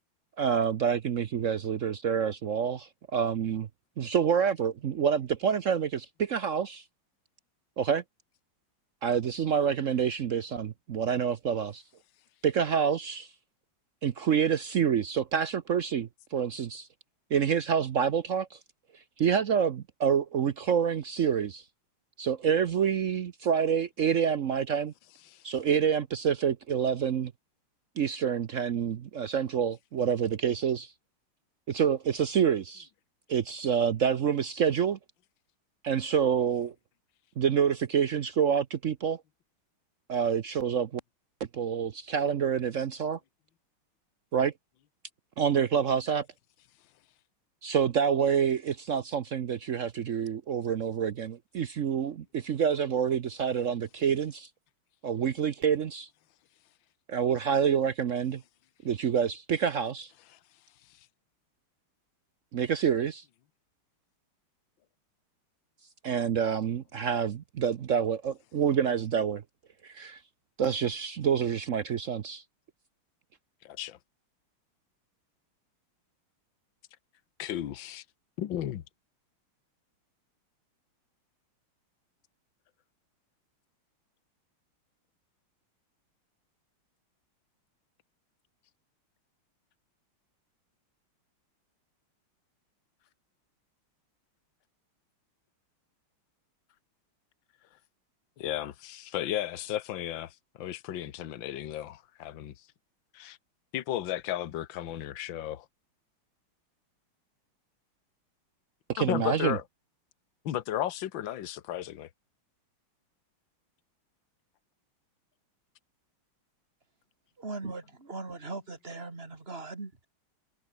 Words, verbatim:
uh, but I can make you guys leaders there as well. Um, so wherever, what I'm, the point I'm trying to make is pick a house. Okay, I this is my recommendation based on what I know of Clubhouse. Pick a house and create a series. So Pastor Percy, for instance, in his house Bible Talk, he has a a recurring series. So every Friday, eight a m my time, so eight a m Pacific, eleven Eastern, ten uh, Central, whatever the case is. It's a it's a series. It's uh, that room is scheduled, and so the notifications go out to people. Uh, it shows up where people's calendar and events are, right, on their Clubhouse app. So that way, it's not something that you have to do over and over again. If you if you guys have already decided on the cadence, a weekly cadence, I would highly recommend that you guys pick a house, make a series, and um, have that that way uh, organize it that way. That's just those are just my two cents. Gotcha. Cool. Yeah, but yeah, it's definitely uh always pretty intimidating though, having people of that caliber come on your show. I can But imagine. they're but they're all super nice, surprisingly. One would one would hope that they are men of God.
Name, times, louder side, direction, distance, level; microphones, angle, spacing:
voice 1, 0.4-3.7 4.0-6.8 7.8-8.0 9.0-11.8 12.4-13.3 14.0-16.9 17.3-18.6 19.2-21.6 22.2-24.9 25.4-27.3 28.0-30.9 31.7-32.9 33.3-35.0 35.8-36.7 37.4-39.2 40.1-41.0 41.5-43.2 44.3-44.5 45.4-46.3 47.6-54.5 55.0-56.1 57.1-58.4 58.8-60.1 62.5-63.2 66.0-69.4 69.8-70.2 70.6-72.4 108.9-109.6, right 7 dB, 65° right, 0.8 m, -27 dB
voice 2, 73.6-74.0 77.4-78.0 78.4-78.8 98.4-102.5 103.1-103.4 103.7-105.7 109.0-109.6 110.5-112.1, left 12 dB, 65° left, 1.8 m, -34 dB
voice 3, 117.4-120.1, right 3 dB, 25° right, 3.2 m, -39 dB
omnidirectional pair, 2.3 m